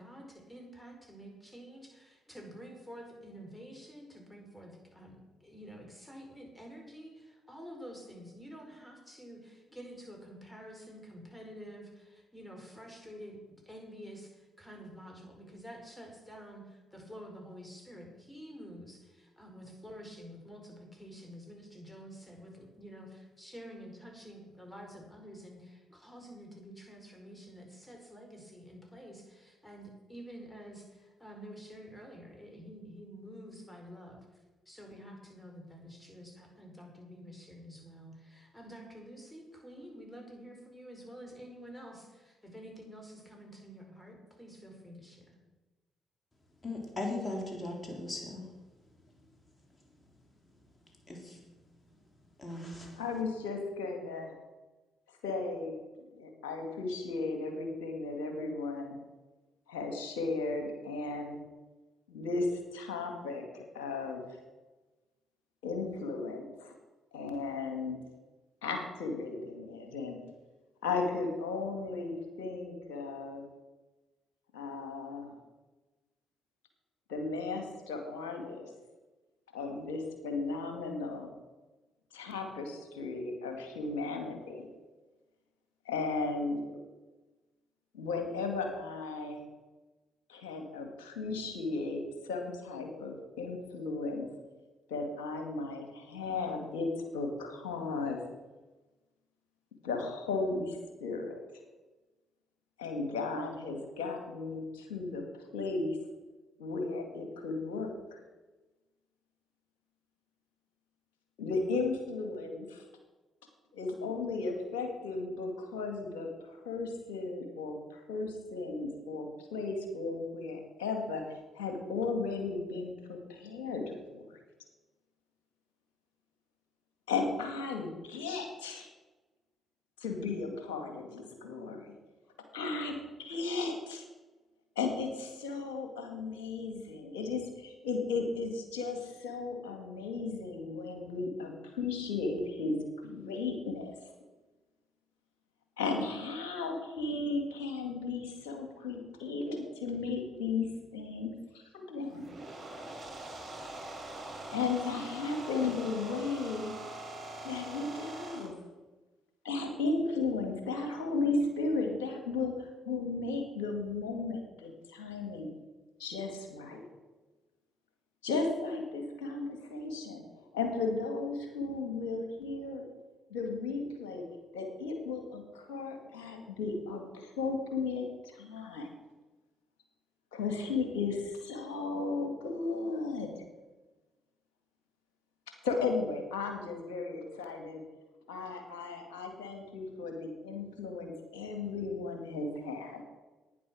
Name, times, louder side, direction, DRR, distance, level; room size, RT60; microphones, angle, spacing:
voice 1, 0.0-34.2 34.6-45.4, equal, 10° left, 1 dB, 4.9 m, -49 dB
voice 2, 46.6-48.4 51.1-51.4 52.4-52.9, left 2 dB, 30° left, 0 dB, 3.6 m, -38 dB
voice 3, 53.0-54.3 55.2-59.0 59.7-61.4 62.1-64.2 65.6-66.8 67.1-68.0 68.6-70.2 70.8-73.5 74.5-75.4 77.1-78.7 79.5-81.3 82.1-84.7 85.9-86.8 87.9-89.4 90.3-94.3 94.9-98.2 99.8-101.4 102.8-106.0 106.6-108.2 111.4-112.8 113.7-121.2 121.5-123.8 124.1-124.2 127.1-128.9 130.0-131.9 132.5-134.0 134.8-143.9 145.8-151.6 151.9-152.3 154.5-156.7 157.4-158.6 159.4-165.5 166.0-166.8 168.2-172.9 173.3-174.2 174.5-178.9 180.3-183.4 185.6-187.8 188.3-193.0, left 3 dB, 85° left, 4 dB, 1.9 m, -35 dB
sound 1, 152.0-158.5, right 1 dB, 50° right, 4.6 m, -43 dB
11.0 x 9.6 x 6.2 m, 1.2 s
hypercardioid pair, 45°, 0 cm